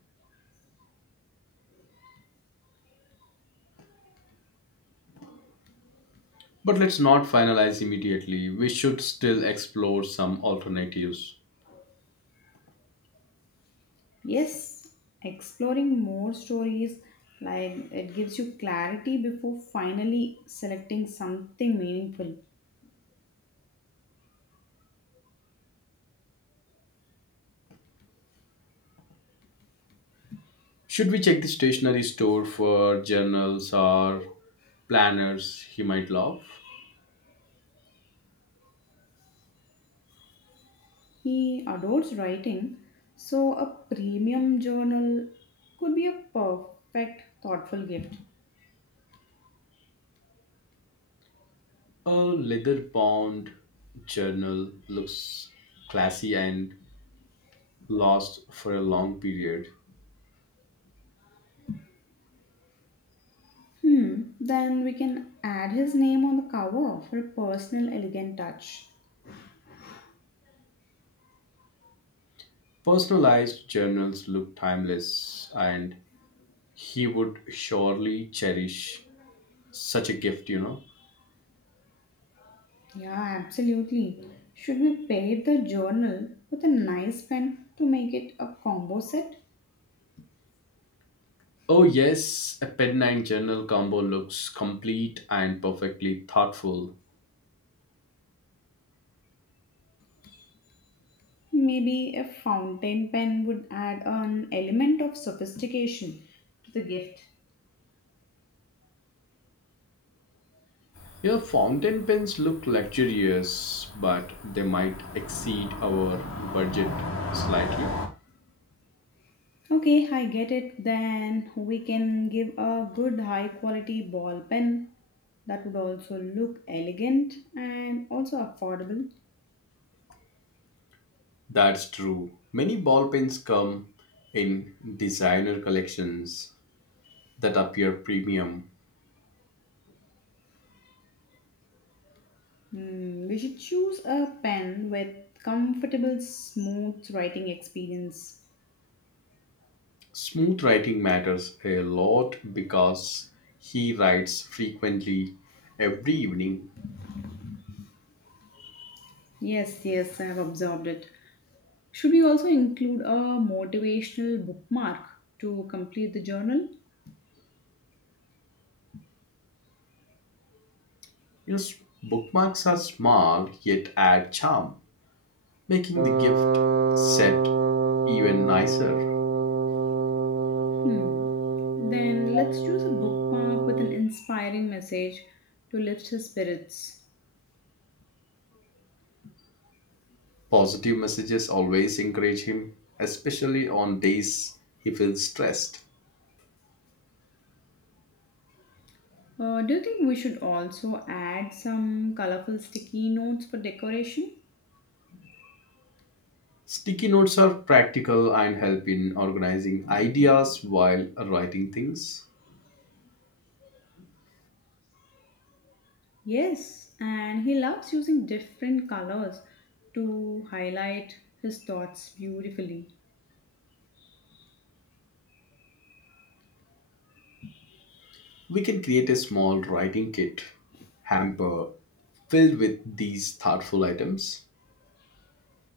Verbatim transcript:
But let's not finalize immediately. We should still explore some alternatives. Yes, exploring more stories like it gives you clarity before finally selecting something meaningful. Should we check the stationery store for journals or planners he might love? He adores writing, so a premium journal could be a perfect thoughtful gift. A leather bound journal looks classy and lasts for a long period. Hmm, then we can add his name on the cover for a personal elegant touch. Personalized journals look timeless, and he would surely cherish such a gift, you know. Yeah, absolutely. Should we pair the journal with a nice pen to make it a combo set? Oh, yes, a pen and journal combo looks complete and perfectly thoughtful. Maybe a fountain pen would add an element of sophistication to the gift. Your fountain pens look luxurious, but they might exceed our budget slightly. Okay, I get it. Then we can give a good high quality ball pen that would also look elegant and also affordable. That's true. Many ball pens come in designer collections that appear premium. Hmm, we should choose a pen with comfortable, smooth writing experience. Smooth writing matters a lot because he writes frequently every evening. Yes, yes, I have observed it. Should we also include a motivational bookmark to complete the journal? Yes, bookmarks are small yet add charm, making the gift set even nicer. Hmm. Then let's choose a bookmark with an inspiring message to lift his spirits. Positive messages always encourage him, especially on days he feels stressed. Uh, do you think we should also add some colorful sticky notes for decoration? Sticky notes are practical and help in organizing ideas while writing things. Yes, and he loves using different colors to highlight his thoughts beautifully. We can create a small writing kit hamper filled with these thoughtful items.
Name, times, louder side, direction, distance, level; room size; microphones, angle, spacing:
voice 1, 6.6-11.3 30.9-34.3 34.9-36.8 52.1-53.5 54.1-55.5 55.9-56.7 57.9-59.6 72.9-75.9 76.8-79.0 79.7-80.8 91.7-96.9 111.2-116.9 117.3-117.9 131.5-132.3 132.5-133.8 134.3-136.5 137.4-138.6 150.1-153.2 153.6-155.3 155.8-156.6 158.6-158.9 171.5-171.7 172.0-174.7 175.7-176.4 177.0-177.4 178.1-179.0 182.3-182.5 190.5-192.7 193.0-194.5 194.8-195.7 206.7-212.2 228.5-230.5 231.1-231.7 232.3-234.4, left 3 dB, 90° left, 1.2 m, -25 dB
voice 2, 14.2-14.7 15.2-17.1 17.4-22.4 30.3-30.4 36.6-36.8 41.2-42.9 43.2-45.4 45.8-48.2 61.7-61.8 63.8-68.9 69.2-70.1 78.9-79.3 82.4-82.6 82.9-89.4 101.5-106.3 106.7-107.3 119.7-124.9 125.5-129.1 142.7-148.3 156.8-157.9 159.4-161.1 161.9-166.8 180.7-181.3 181.8-185.3 185.7-187.0 199.4-204.3 205.4-205.5 216.2-219.4 219.9-222.9 227.4-227.5 230.8-230.9, left 3 dB, 45° left, 0.6 m, -28 dB
Cricket / Motor vehicle (road), 111.0-118.1, left 2 dB, 65° left, 1.7 m, -35 dB
Wind instrument woodwind instrument, 176.0-184.0, right 5 dB, 45° right, 0.4 m, -25 dB
7.1 x 4.4 x 4.0 m
head